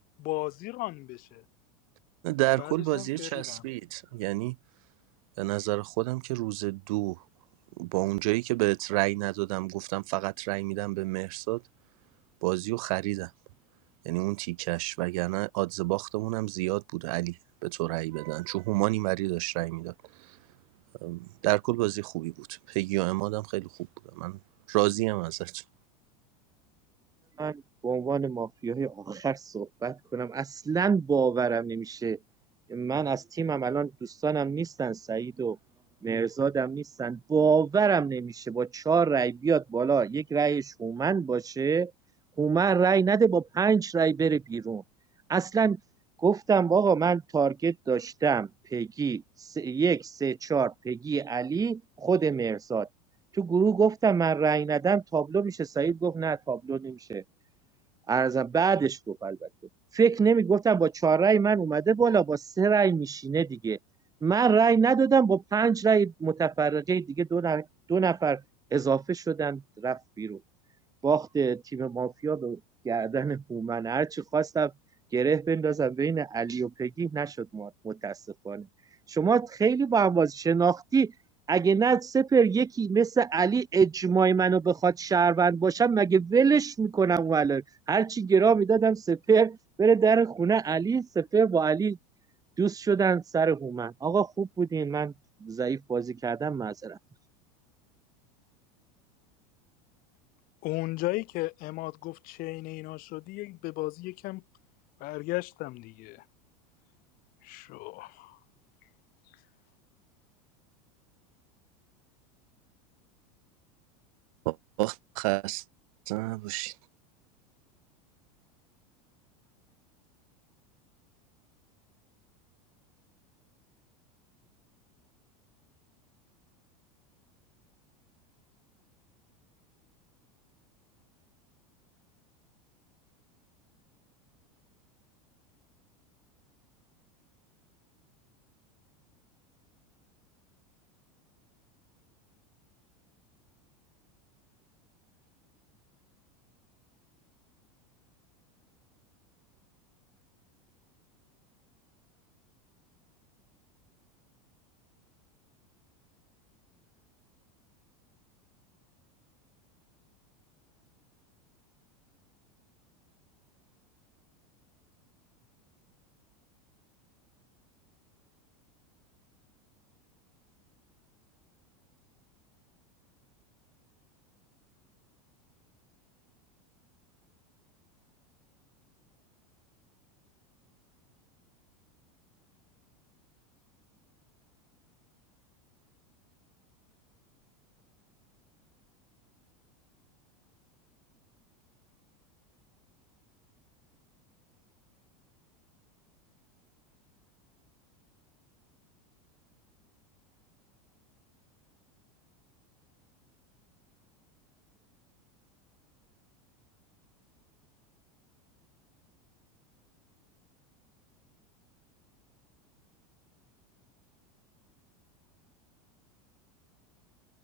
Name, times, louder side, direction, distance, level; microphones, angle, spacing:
voice 1, 0.2-1.4 2.6-3.6 100.6-104.4 105.0-106.2 107.4-108.4, left 21 dB, 50° left, 3.8 m, -35 dB
voice 2, 2.2-4.6 5.4-7.2 7.8-11.6 12.4-13.3 14.0-20.4 21.0-23.7 24.1-24.4 24.7-25.6 114.5-115.6 116.1-116.7, right 22 dB, 70° right, 5.8 m, -29 dB
voice 3, 27.4-32.2 32.7-35.6 36.0-41.9 42.4-44.8 45.3-45.8 46.2-52.9 53.3-57.2 58.1-59.5 59.9-63.8 64.2-68.4 68.7-70.4 71.0-72.6 72.8-74.7 75.1-78.2 78.4-78.7 79.1-81.1 81.5-87.6 87.9-92.0 92.6-95.1 95.4-97.0, right 6 dB, 20° right, 2.3 m, -25 dB
supercardioid pair, 115°, 18 cm